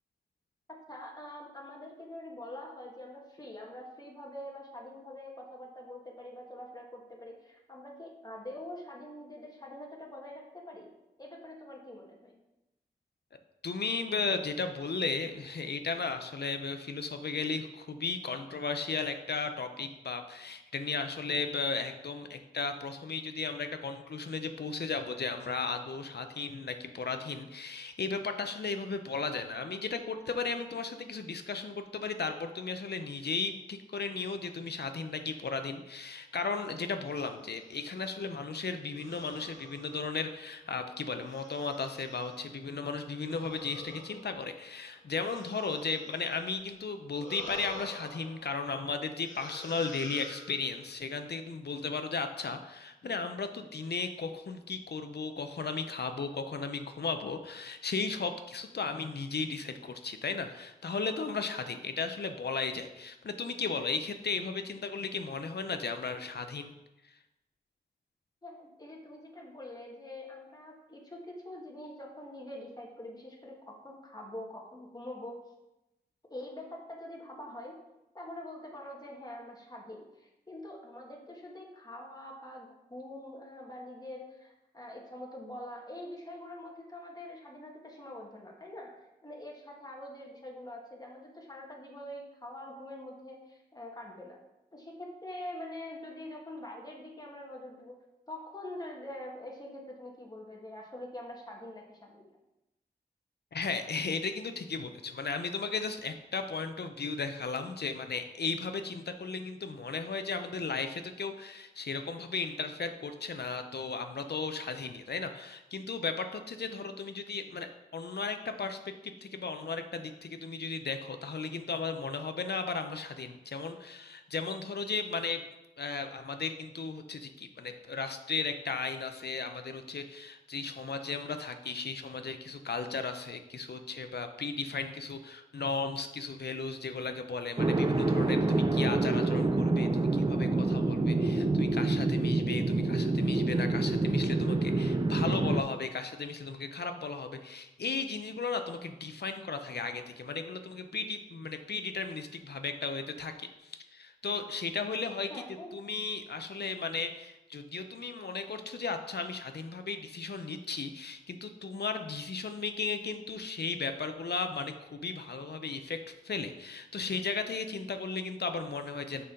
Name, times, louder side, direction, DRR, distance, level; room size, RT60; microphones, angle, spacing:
voice 1, 0.7-10.9 11.2-12.4 46.0-46.2 68.4-75.4 76.3-77.7 78.1-94.4 94.7-98.0 98.3-102.3 155.3-155.7, left 1 dB, 25° left, -1 dB, 1.5 m, -45 dB
voice 2, 13.6-66.7 103.5-125.4 125.8-155.3 155.7-166.0 166.2-169.2, left 4 dB, 75° left, 8 dB, 0.5 m, -35 dB
sound 1, 37.3-38.0 38.9-40.6 41.2-42.5 43.2-46.6 47.1-48.8 49.2-50.9, left 1 dB, 45° left, 1.6 m, -49 dB
sound 2, 137.6-145.6, right 2 dB, 25° right, 0.5 m, -27 dB
6.5 x 5.5 x 3.7 m, 0.93 s
wide cardioid pair, 75°, 17 cm